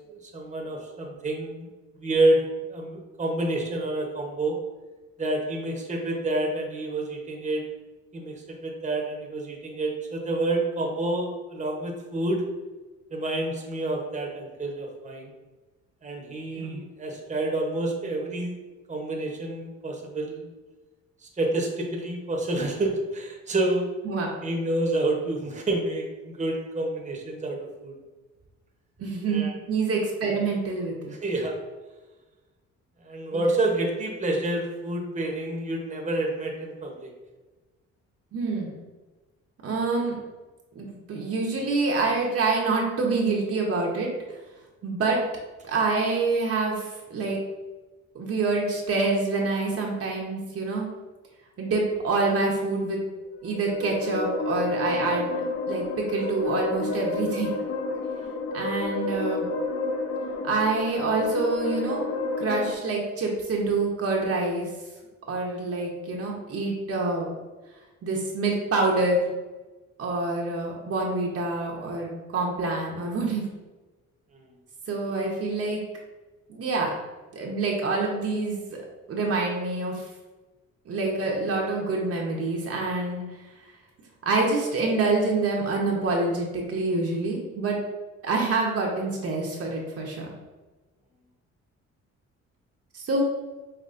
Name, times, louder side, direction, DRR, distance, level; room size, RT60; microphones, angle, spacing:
voice 1, 0.1-1.7 2.0-4.6 5.2-7.6 8.1-8.3 8.6-12.5 13.1-15.3 16.0-18.6 18.9-20.4 21.4-23.9 24.4-27.9 29.3-29.6 31.2-31.6 33.0-37.1, right 2 dB, 25° right, 0 dB, 0.9 m, -28 dB
voice 2, 29.0-31.1 33.3-33.5 38.3-38.8 39.6-40.2 40.7-44.1 44.8-45.2 45.7-47.4 48.1-50.9 51.6-53.0 53.4-55.3 55.7-57.5 58.5-59.5 60.4-62.0 62.4-64.7 65.3-67.3 68.0-69.2 70.0-73.5 74.9-75.8 76.5-76.9 77.3-78.6 79.1-80.0 80.9-83.2 84.3-87.8 88.2-90.2 92.9-93.2, right 3 dB, 50° right, -1 dB, 0.9 m, -26 dB
sound 1, 53.3-62.7, left 2 dB, 50° left, 0.7 m, -30 dB
5.6 x 2.9 x 2.5 m, 1.2 s
cardioid pair, 90°, 30 cm